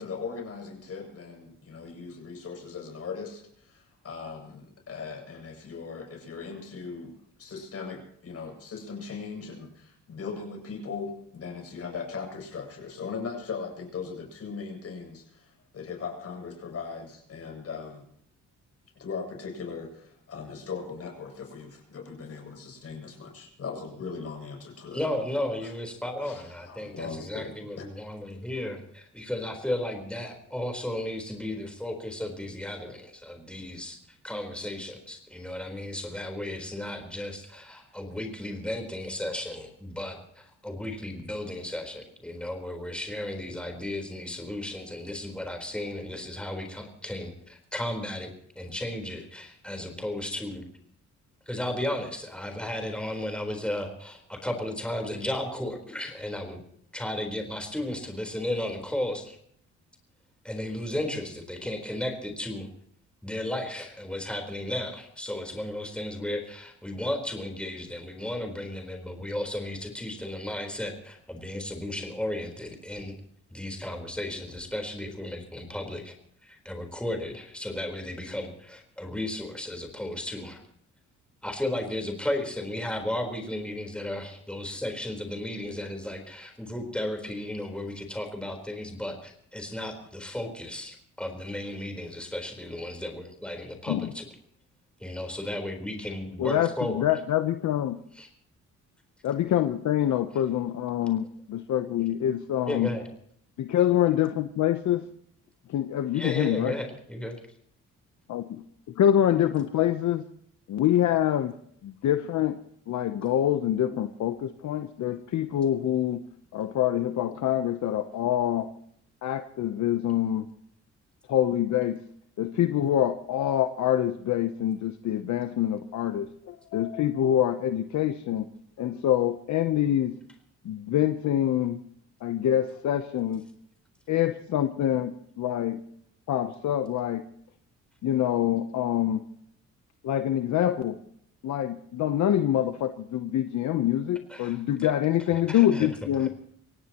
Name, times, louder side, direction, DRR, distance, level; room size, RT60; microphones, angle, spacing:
voice 1, 0.0-7.1 7.4-18.0 19.0-25.0 25.6-25.7 26.2-27.9, left 5 dB, 50° left, 3 dB, 7.4 m, -39 dB
voice 2, 24.9-34.0 34.2-50.6 51.5-56.6 56.9-59.4 60.4-62.7 63.2-73.1 73.5-76.2 76.4-80.6 81.4-94.3 95.0-97.1 98.2-98.3 102.7-103.0 106.1-107.4 144.3-144.6 145.5-145.9, left 1 dB, 5° left, 4 dB, 4.2 m, -34 dB
voice 3, 96.4-98.0 99.2-102.9 103.6-105.1 105.7-106.8 108.3-108.6 109.0-110.2 110.7-111.6 111.8-112.6 112.9-116.2 116.5-118.7 119.2-120.5 121.3-122.0 122.4-128.5 128.8-130.1 130.6-131.8 132.2-133.5 134.1-135.8 136.3-137.2 138.0-139.2 140.0-141.0 141.4-146.3, left 11 dB, 70° left, 9 dB, 0.9 m, -25 dB
25.0 x 17.5 x 3.0 m, 0.67 s
cardioid pair, 90°, 30 cm